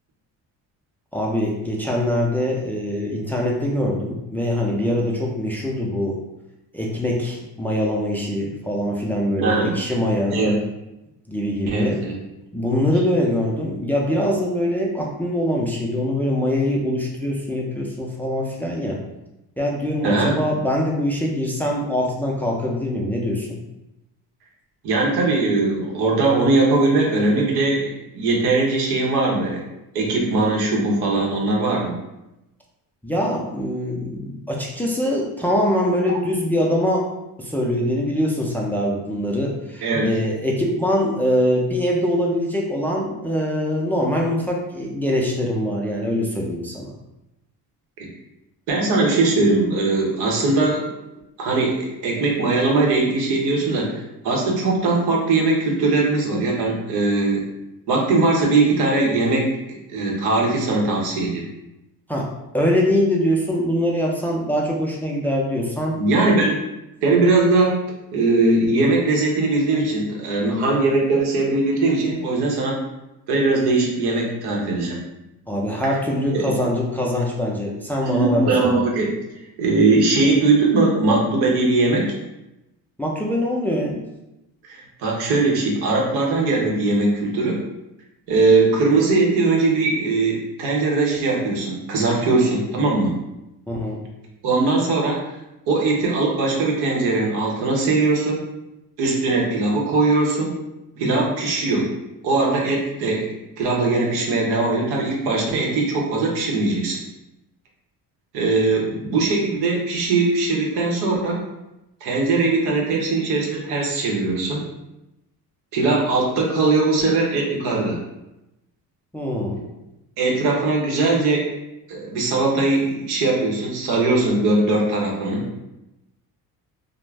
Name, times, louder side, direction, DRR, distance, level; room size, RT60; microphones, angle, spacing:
voice 1, 1.1-6.2 6.7-10.4 11.3-12.0 12.5-19.0 19.6-23.6 33.0-37.1 37.4-46.9 62.1-66.0 75.5-78.8 83.0-84.0 93.7-94.0 119.1-119.6, left 1 dB, 5° left, -2 dB, 0.3 m, -23 dB
voice 2, 9.4-9.7 10.3-10.5 11.7-12.2 20.0-20.3 24.8-29.6 29.9-31.9 39.8-40.1 48.0-48.1 48.7-50.9 51.4-53.9 54.2-57.4 57.9-61.5 65.9-66.6 67.0-67.8 68.1-72.7 73.3-75.0 76.3-76.5 78.1-79.1 79.6-82.2 84.7-87.6 88.3-93.2 94.4-95.2 95.7-98.4 99.0-100.5 100.9-101.9 102.2-103.3 103.6-107.0 108.3-111.4 112.0-114.6 115.7-118.0 120.2-121.5 121.9-125.5, right 3 dB, 85° right, -1 dB, 0.8 m, -20 dB
2.4 x 2.0 x 3.2 m, 0.93 s
cardioid pair, 95°, 37 cm